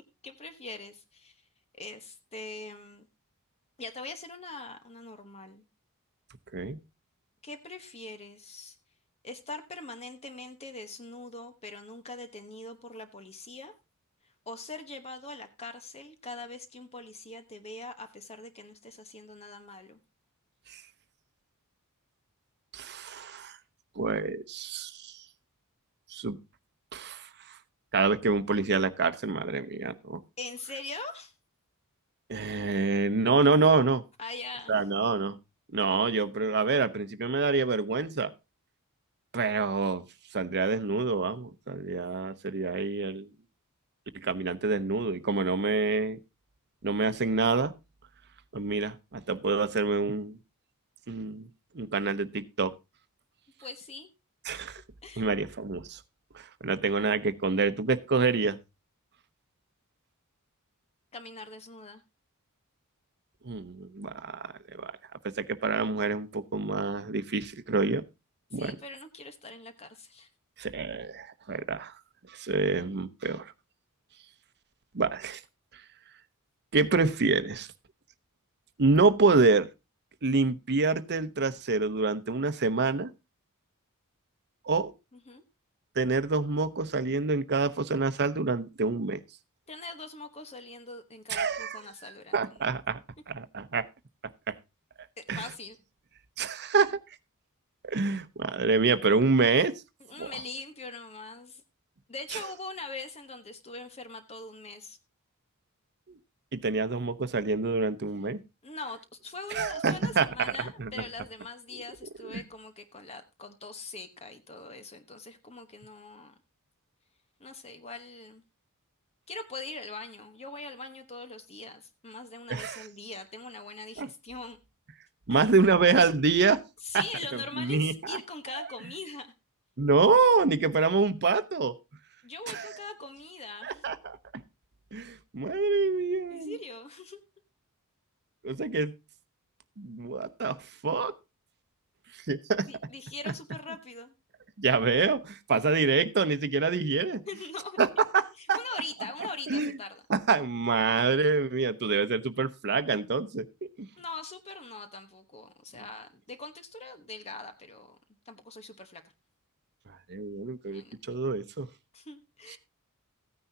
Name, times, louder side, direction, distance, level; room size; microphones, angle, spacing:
voice 1, 0.0-1.3 1.8-3.1 3.8-5.6 7.4-8.8 9.2-13.7 14.5-20.0 30.4-31.3 34.2-34.7 51.9-52.2 53.6-54.1 54.5-54.6 55.0-55.3 61.1-62.0 68.5-70.3 85.1-85.4 89.7-92.4 95.2-95.8 100.1-101.6 102.1-105.0 108.6-116.3 117.4-118.4 119.3-124.6 125.3-125.5 126.8-129.3 132.2-133.9 136.3-137.2 142.7-144.1 147.2-147.8 148.4-150.0 154.0-158.0 158.3-159.0 160.7-161.0 161.9-162.6, left 3 dB, 30° left, 1.1 m, -42 dB
voice 2, 22.7-23.6 24.0-25.1 26.1-26.4 26.9-27.3 27.9-30.2 32.3-34.0 34.7-35.4 35.7-38.3 39.3-40.0 40.3-43.3 44.2-46.2 46.8-47.7 48.5-50.4 51.1-51.5 51.7-52.7 54.5-54.8 55.2-56.0 56.3-58.6 63.4-64.9 65.2-68.0 68.5-68.8 70.6-71.9 72.3-73.5 74.9-75.4 76.7-77.7 78.8-79.7 80.2-83.1 84.6-84.9 86.0-89.2 91.3-91.8 92.3-93.0 93.3-93.9 94.5-94.6 95.3-95.5 96.4-97.0 97.8-99.7 100.2-100.3 106.1-106.2 106.5-108.4 109.5-110.5 110.8-110.9 112.3-112.4 122.5-122.9 124.0-124.1 125.3-126.6 126.9-127.0 127.3-128.2 129.8-131.7 132.5-132.7 133.6-134.4 134.9-136.6 138.4-138.9 139.8-140.6 140.8-141.1 142.3-142.7 144.6-147.2 147.8-147.9 148.1-148.6 149.5-149.7 150.1-153.4 153.8-153.9 160.1-160.8 161.1-161.7, right 4 dB, 50° right, 0.8 m, -26 dB
15.0 x 9.6 x 2.7 m
head